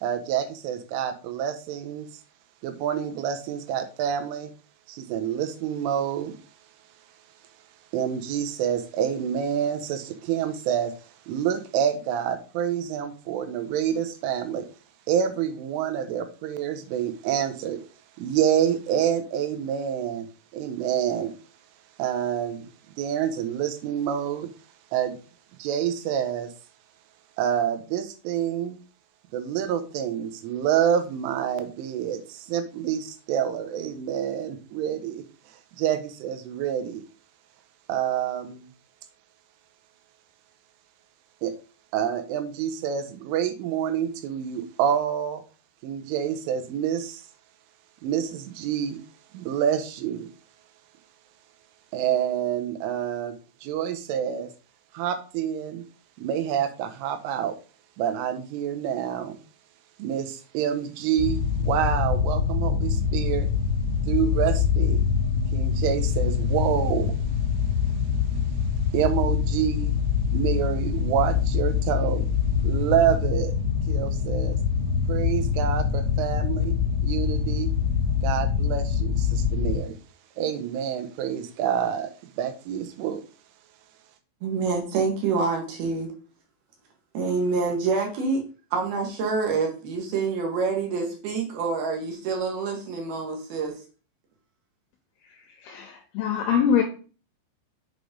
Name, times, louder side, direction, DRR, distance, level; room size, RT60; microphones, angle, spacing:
voice 1, 0.0-2.1 2.6-4.5 4.9-6.4 7.9-10.9 11.3-14.6 15.1-17.8 18.2-20.3 20.5-21.3 22.0-22.7 23.0-24.5 24.9-25.2 25.6-26.5 27.4-28.8 29.3-35.2 35.8-37.0 37.9-38.6 41.4-41.5 41.9-45.4 45.8-47.2 48.0-49.0 49.3-50.3 51.9-53.3 53.6-54.5 54.9-55.8 56.2-57.5 58.0-59.4 60.0-63.5 64.1-65.0 65.5-67.2 68.9-69.9 70.3-72.3 72.6-73.5 73.9-74.6 75.1-77.7 78.2-80.0 80.4-82.1 82.4-83.2, right 9 dB, 85° right, 9 dB, 3.5 m, -27 dB
sound 1, 61.2-79.8, left 6 dB, 20° right, 1.5 m, -24 dB
voice 2, 84.4-86.1 87.1-88.4 88.7-93.7, right 4 dB, 60° right, 1 dB, 3.2 m, -26 dB
voice 3, 95.6-96.8, left 7 dB, 75° left, 4 dB, 2.4 m, -23 dB
7.5 x 5.1 x 5.3 m, 0.37 s
omnidirectional pair, 5.5 m